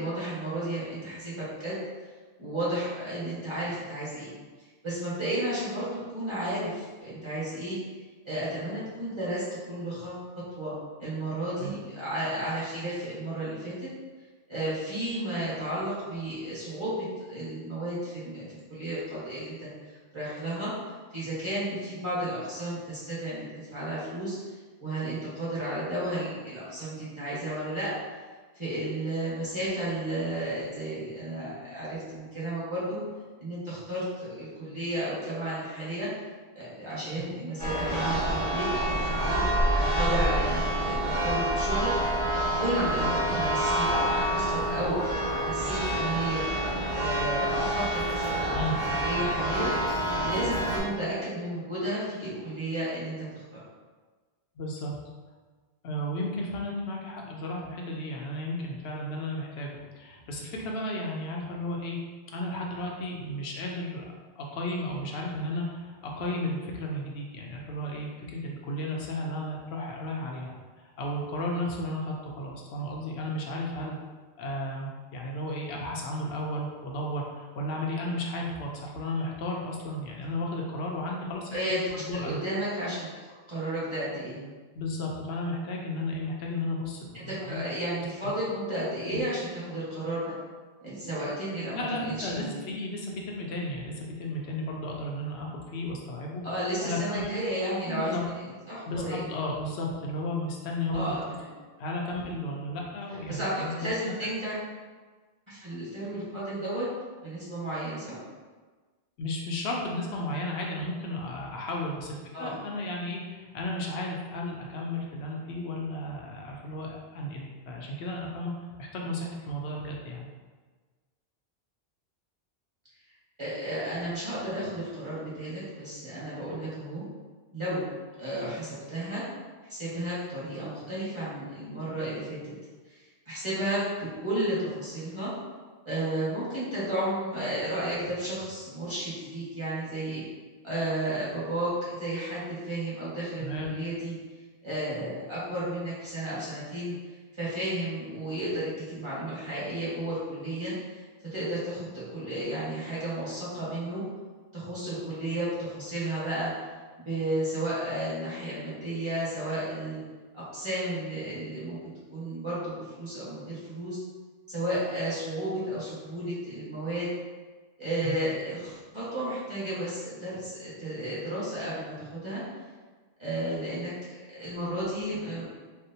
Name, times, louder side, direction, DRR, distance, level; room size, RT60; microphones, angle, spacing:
voice 1, 0.0-1.8 2.4-4.3 4.8-7.8 8.2-10.3 10.6-10.7 11.0-13.9 14.5-20.7 21.1-24.4 24.8-27.9 28.5-33.0 33.4-36.1 36.5-39.4 40.0-42.2 42.5-43.2 43.5-45.0 45.4-46.4 46.9-48.6 48.9-49.7 50.2-53.6 81.5-83.1 83.5-84.4 87.1-90.3 90.8-92.6 96.4-98.1 98.7-99.3 100.9-101.5 102.2-102.3 103.3-104.6 105.5-106.9 107.2-108.2 112.3-112.6 123.4-127.0 127.5-127.9 128.2-129.2 129.6-132.5 132.9-133.0 133.3-135.3 135.8-140.2 140.6-144.1 144.6-146.9 147.3-151.0 151.3-154.0 154.5-156.5 157.0-160.0 160.3-161.8 162.1-164.0 164.5-167.1 167.8-172.4 173.2-173.9 174.3-175.4, right 1 dB, 30° right, -10 dB, 1.3 m, -33 dB
Church bell, 37.6-50.8, right 1 dB, 50° right, 1.3 m, -27 dB
voice 2, 43.0-43.5 48.5-48.8 54.6-55.0 55.8-62.0 62.3-64.1 64.4-70.6 70.8-74.0 74.4-81.5 82.0-82.4 84.8-87.6 89.1-89.2 91.7-96.4 96.8-97.3 97.9-98.2 98.9-101.2 101.8-104.1 109.2-118.5 118.8-120.3 143.4-143.7 168.0-168.1, left 1 dB, 80° left, -1 dB, 0.9 m, -34 dB
4.3 x 2.1 x 2.7 m, 1.4 s
omnidirectional pair, 1.1 m